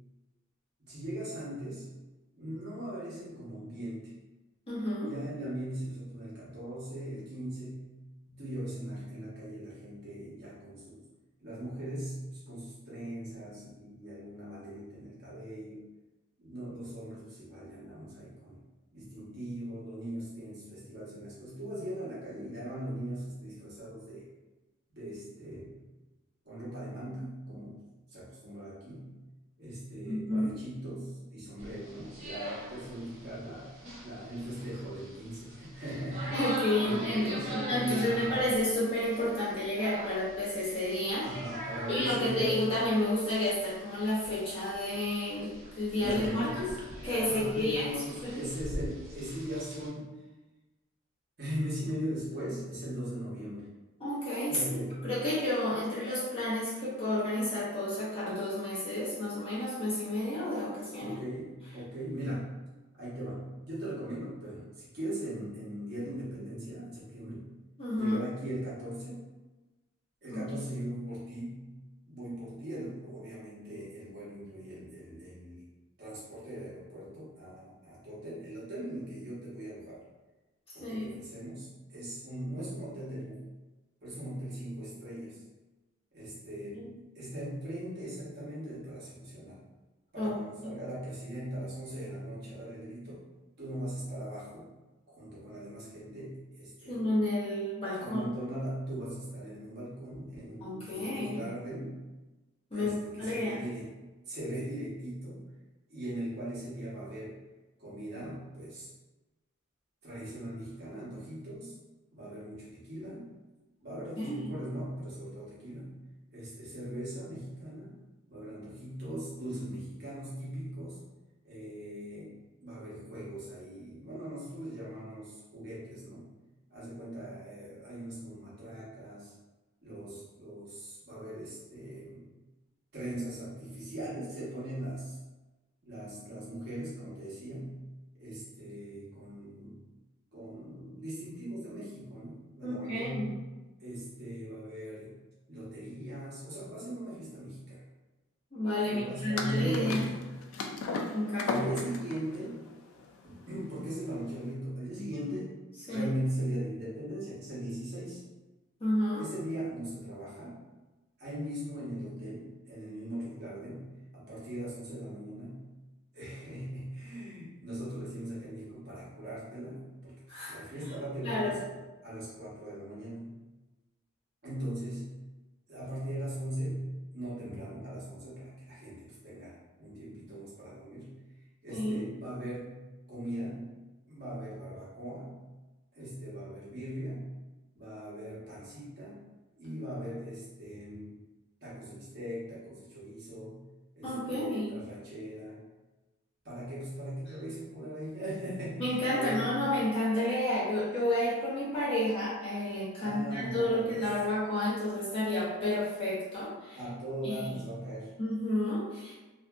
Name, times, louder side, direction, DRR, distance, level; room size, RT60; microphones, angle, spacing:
voice 1, 0.8-1.8 2.3-4.1 5.0-7.9 8.3-11.0 11.4-15.8 16.4-18.6 18.9-24.3 24.9-25.7 26.4-27.8 28.1-29.1 29.6-33.7 34.0-36.3 36.8-38.4 41.2-42.6 45.9-46.7 47.2-50.1 51.4-53.7 54.5-55.1 61.0-62.5 63.0-67.5 67.9-69.2 70.2-71.7 72.1-75.6 76.0-80.0 80.7-83.4 84.0-85.4 86.1-86.8 87.1-89.6 90.1-93.2 93.6-94.7 95.1-97.0 97.9-102.0 102.7-103.9 104.3-105.4 105.9-107.3 107.8-108.9 110.0-111.7 112.1-113.3 113.8-115.9 116.3-117.9 118.3-121.0 121.4-122.3 122.6-126.3 126.7-129.3 129.8-132.2 132.9-135.2 135.8-137.8 138.2-139.8 140.3-143.3 143.8-145.1 145.5-147.8 148.8-150.2 151.4-152.6 153.2-155.5 155.8-158.2 159.2-160.6 161.2-165.7 166.1-170.2 170.5-171.8 172.0-173.3 174.4-175.1 175.7-181.2 181.6-182.8 183.1-183.7 184.0-185.4 185.9-187.3 187.7-189.2 189.6-191.1 191.6-193.6 194.0-195.6 196.4-199.6 203.0-204.1 206.7-208.1, right 1 dB, 50° right, -8 dB, 1.0 m, -39 dB
voice 2, 4.7-5.1 30.0-30.5 36.3-41.3 41.9-46.7 47.0-47.9 48.2-48.4 54.0-54.6 55.0-61.1 67.8-68.2 70.3-70.4 80.8-81.1 86.7-86.9 90.2-90.3 90.6-90.7 96.9-98.2 100.6-101.5 102.7-102.9 103.2-103.6 114.2-114.5 142.6-143.3 148.5-150.0 151.1-151.6 155.9-156.1 158.8-159.2 170.3-170.5 171.2-171.5 181.7-182.0 194.0-194.7 198.8-206.8 207.2-207.6 208.2-209.1, left 1 dB, 25° left, -9 dB, 0.8 m, -31 dB
sound 1, 31.6-49.9, right 1 dB, 30° right, 0.5 m, -43 dB
sound 2, 149.4-154.5, left 3 dB, 70° left, 0.3 m, -36 dB
2.7 x 2.5 x 2.3 m, 1.1 s
head